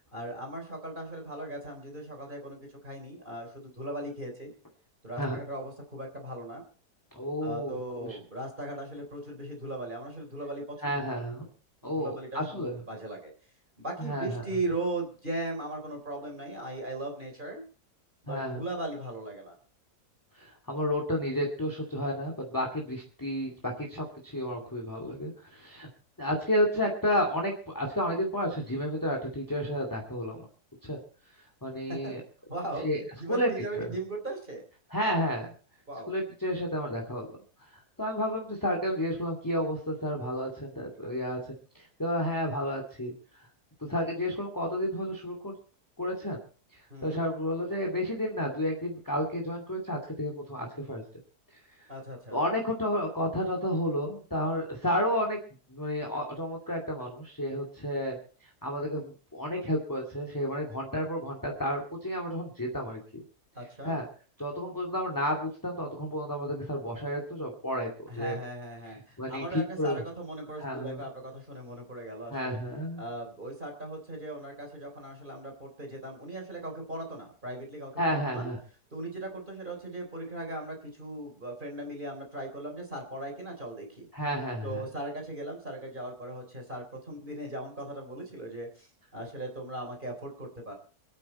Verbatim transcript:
আর আমার সকালটা আসলে ভালো গেছে। আমি যদিও সকাল থেকে কোনো কিছু খাইনি। আ শুধু ধুলাবালি খেয়েছি। তো হ্যাঁ। রাস্তাঘাটের অবস্থা খুব একটা ভালো না। ও! আ তো বুঝ রাস্তাঘাট আসলে প্রচুর বেশি ধুলাবালি। আমার আসলে ধুলাবালি পছন্দ হ্যাঁ, না। হ্যাঁ। ও! ধুলাবালিটা আসলে আমার আসলে? খুব বাজে লাগে। বাকি হ্যাঁ, বৃষ্টি, হ্যাঁ। রোদ, জ্যাম আমার কোনো প্রবলেম নাই। I I love nature but হ্যাঁ। ধুলাবালি ভালো লাগে না। আমার রোদটা নিজে একটুও সহ্য হয় না। বাট বাকি বৃষ্টি, বাকি সবকিছুই আমার খুবই ভালো লাগে। আজকে হচ্ছে একটা অনেক আজকে অনেকদিন পর আসলে জিমের ভিতরে একটা টিচারের সাথে দেখা হলো আমার। বুঝছেন? মানে ওয়াও! সে জীবনে স্কুলের টিচার কি টিচার। জিম করতে আসছে? হ্যাঁ, হ্যাঁ। ওয়াও! স্কুলের টিচারের সাথে আমার দেখা হলো। তো আমি ভাবলাম যে স্যারকে আমি জিজ্ঞেস করলাম, "কি অবস্থা স্যার ভালো আছেন?" টা ইয়া আছেন। তো "হ্যাঁ, ভালো আছি।" তো স্যারকে জিজ্ঞেস করলাম, "কতদিন হলো শুরু কর করেছেন?" তো হুম। স্যার বলল যে, "বেশি দিন না। দুই এক দিন কালকে জয়েন করেছি। আজকে থেকে প্রথম আজকে ফার্স্ট ডে।" আচ্ছা, আচ্ছা। অনেকটা কথা-টথা হলো। তার স্যারও অনেক মানে অ চমৎকার একটা মানুষ। সে হচ্ছে আমাদেরকে অনেক হেল্প করেছে। সে মানে ঘন্টার পর ঘন্টা তার কোচিং এ আমরা যখন যেতাম আরকি। আচ্ছা। হ্যাঁ? যতক্ষণ পর্যন্ত আমরা না বুঝতাম ততক্ষণ পর্যন্ত আমাদেরকে স্যার বসায় রাখতো, জ পড়াইতো। যে হ্যাঁ, হ্যাঁ, হ্যাঁ, হ্যাঁ। মানে আমারও ঠিক একটা করে স্যারের কথা মনে পড়ে হ্যাঁ, স্কুল লাইফে আপনার কথা শুনে মনে পড়ে গেল হ্যাঁ, আসলে। হ্যাঁ। আ ওই স্যারটা হচ্ছে যে উনার কাছে যখন আসলে আমরা পড়তে যেতাম, উনি আসলে কাউকে পড়াতো না। প্রাইভেটলি কাউকে হ্যাঁ, পড়াতো হ্যাঁ, না। হ্যাঁ। তো উনি যেটা করতো সেটা হচ্ছে যে পরীক্ষার আগে আমরা কিছু আ ফ্রেন্ডরা মিলিয়ে আমরা ট্রাই করলাম যে স্যার পড়ায় কিনা চল দেখি। হ্যাঁ, হ্যাঁ, তো হ্যাঁ। স্যারের কাছে গেলাম। স্যারের কাছে যাওয়ার পরে হচ্ছে স্যার প্রথম দিনে যেমন কথাটা বলেছিল যে, "আসলে তোমরা আমাকে এফোর্ড করতে পারো।"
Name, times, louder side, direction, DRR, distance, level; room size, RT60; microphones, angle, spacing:
voice 1, 0.1-4.5 5.0-6.6 7.4-11.1 11.8-13.3 13.8-17.6 18.2-19.6 31.9-32.2 32.5-32.9 33.2-34.6 35.9-36.1 46.9-47.3 51.9-52.4 63.5-64.0 68.1-72.6 73.0-78.5 78.9-84.1 84.6-90.7, right 1 dB, 30° right, 1 dB, 3.7 m, -38 dB
voice 2, 7.1-8.2 10.8-11.5 11.8-12.8 14.0-14.4 18.3-18.6 20.3-25.9 26.2-30.5 30.8-31.0 31.3-32.2 32.8-33.0 33.3-33.9 34.9-35.5 36.1-37.3 37.6-43.1 43.4-43.5 43.8-45.5 46.0-46.4 46.7-51.0 51.5-51.9 52.3-55.4 55.7-63.0 63.8-64.0 64.4-68.4 69.2-70.0 70.6-71.0 72.3-73.0 78.0-78.6 84.1-84.8, equal, 10° left, 0 dB, 2.3 m, -31 dB
26.0 x 9.1 x 4.3 m, 0.39 s
omnidirectional pair, 1.7 m